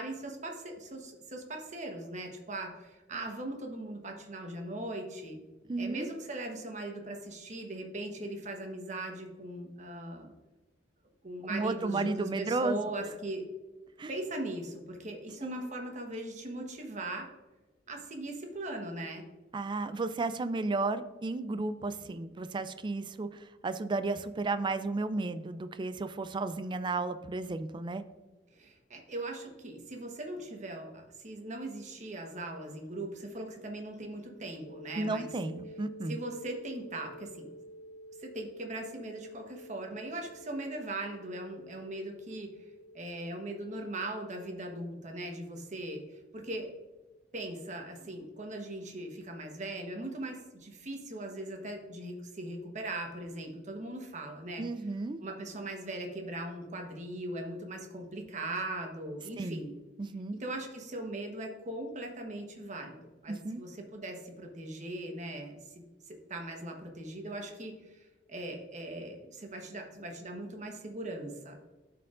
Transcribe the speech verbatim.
seus, parce seus, seus parceiros, né? Tipo, ah, ah, vamos todo mundo patinar hoje à noite. Uhum. É, mesmo que você leve o seu marido para assistir, de repente ele faz amizade com, uh, com um outro marido medroso. Pessoas que... Pensa nisso, porque isso é uma forma talvez de te motivar a seguir esse plano, né? Ah, você acha melhor em grupo, assim? Você acha que isso ajudaria a superar mais o meu medo do que se eu for sozinha na aula, por exemplo, né? É, eu acho que se você não tiver, se não existir as aulas em grupo, você falou que você também não tem muito tempo, né? Não Mas tenho. Uh-uh. Se você tentar, porque assim, você tem que quebrar esse medo de qualquer forma. E eu acho que seu medo é válido, é um, é um medo que é um medo normal da vida adulta, né? De você, porque pensa, assim, quando a gente fica mais velho, é muito mais difícil, às vezes, até de se recuperar, por exemplo. Todo mundo fala, né? Uhum. Uma pessoa mais velha quebrar um quadril é muito mais complicado, Sim. enfim. Uhum. Então, eu acho que o seu medo é completamente válido. Mas uhum. se você pudesse se proteger, né? Se, se tá mais lá protegido, eu acho que é, é, você vai te dar, vai te dar muito mais segurança.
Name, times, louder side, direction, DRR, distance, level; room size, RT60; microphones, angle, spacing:
voice 1, 0.0-5.4 5.8-10.3 11.2-13.4 14.1-17.3 17.9-19.2 28.5-35.3 36.1-37.5 38.2-42.6 42.9-46.7 47.3-54.6 55.2-59.7 60.3-71.6, right 1 dB, 40° right, 2 dB, 1.1 m, -40 dB
voice 2, 5.7-6.1 11.5-12.8 14.0-14.1 15.4-15.7 19.5-28.0 35.0-36.2 54.6-55.2 59.4-59.6 60.0-60.4 63.3-63.6, right 3 dB, 25° right, 11 dB, 0.4 m, -33 dB
sound 1, 34.6-44.5, right 1 dB, 55° left, 1.3 m, -50 dB
13.0 x 4.6 x 2.5 m, 1.2 s
head